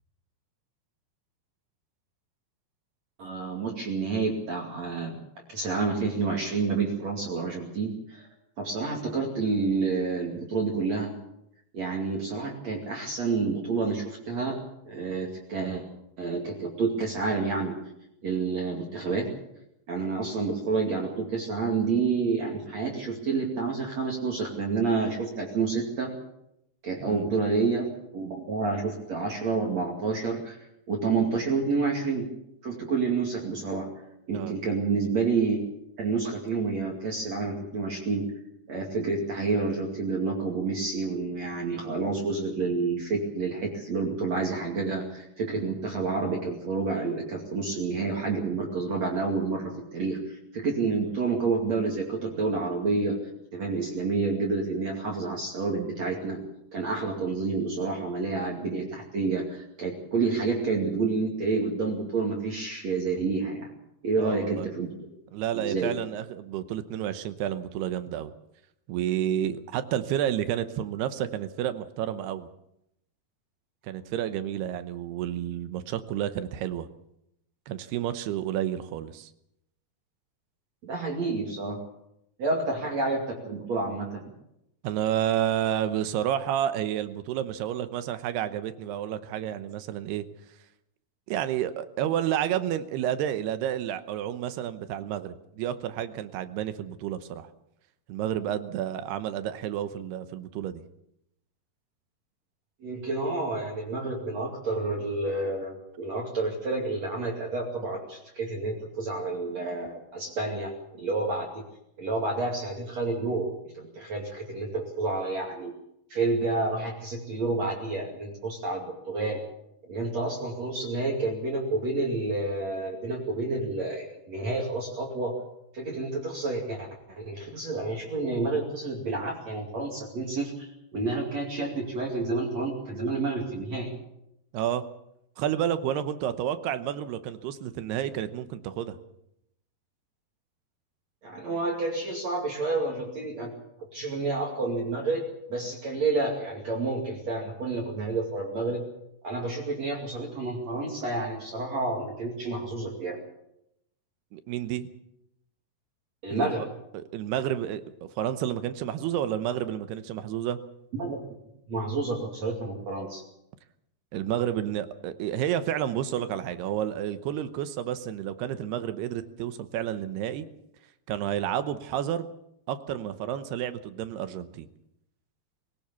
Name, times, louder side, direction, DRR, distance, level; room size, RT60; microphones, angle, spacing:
voice 1, 3.2-5.2 5.5-8.3 8.6-11.1 11.7-14.5 14.8-15.8 16.2-17.7 18.2-19.3 19.9-26.1 26.8-27.9 28.1-30.6 30.9-32.3 32.6-33.9 34.3-35.6 36.0-38.2 38.7-53.2 53.5-56.4 56.7-63.7 64.0-64.9 65.5-65.9 80.8-81.8 82.4-84.2 102.8-111.6 112.0-115.7 116.1-119.4 119.9-125.4 125.7-133.9 141.2-143.5 143.9-145.2 145.5-148.8 149.2-153.2 156.2-156.7 160.9-161.2 161.7-163.2, right 3 dB, 45° right, 0 dB, 3.3 m, -29 dB
voice 2, 64.2-64.7 65.3-68.3 68.9-72.5 73.8-76.9 77.7-79.3 84.8-90.3 91.3-97.5 98.1-100.8 134.5-134.8 135.4-139.0 154.3-154.9 156.3-156.5 156.9-160.6 164.1-170.5 171.1-172.3 172.7-174.7, right 11 dB, 80° right, 11 dB, 3.0 m, -30 dB
22.5 x 17.0 x 7.1 m, 0.80 s
omnidirectional pair, 4.8 m